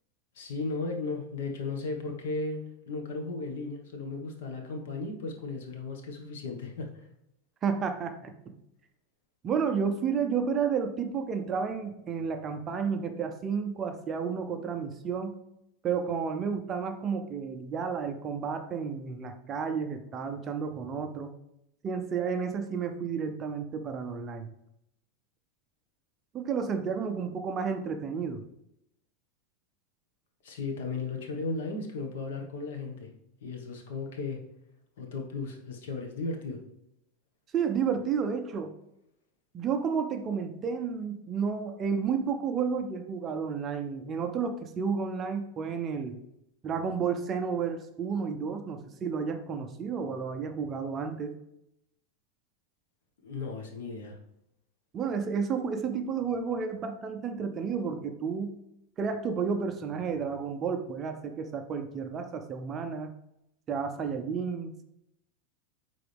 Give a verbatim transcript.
Sí, no, eh, no, de hecho no sé por qué nunca lo jugué en línea, solo me gustaba la campaña y pues con eso era más que suficiente. Bueno, yo fui, de- yo era del tipo que entraba en, en la campaña en G T A cinco, hacía uno que otra misión, pero como a mí me gustaba más como que ya la, el combate en, en las calles, estar luchando con otros, sí, en, ese en ese sí me fui directamente para el online, porque lo sentía como que un poco más entretenido. Sí, también lo chévere online es que uno puede hablar con la gente y eso es como que otro plus, es chévere, es divertido. Sí, es divertido, de hecho. Yo como te comenté, no, en muy pocos juegos yo he jugado online. En otros los que sí jugué online fue en el Dragon Ball Xenoverse uno y dos. No sé si lo hayas conocido o lo hayas jugado antes. No, es ni idea. Bueno, ese, eso- ese tipo de juegos es bastante entretenido porque tú creas tu propio personaje de Dragon Ball. Puedes hacer que sea cualquier raza, sea humana, sea Saiyajin.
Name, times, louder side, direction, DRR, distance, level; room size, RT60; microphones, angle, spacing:
voice 1, 0.3-7.1 30.4-33.1 33.4-34.4 35.0-36.6 53.2-54.2, left 3 dB, 75° left, 3 dB, 1.5 m, -35 dB
voice 2, 7.6-8.3 9.4-15.3 15.8-21.3 21.8-24.5 26.3-28.4 37.5-38.7 39.5-46.2 46.6-51.3 54.9-58.6 59.0-63.1 63.7-64.8, right 6 dB, 20° right, 6 dB, 0.5 m, -31 dB
9.4 x 3.8 x 3.5 m, 0.81 s
supercardioid pair, 170°, 0 cm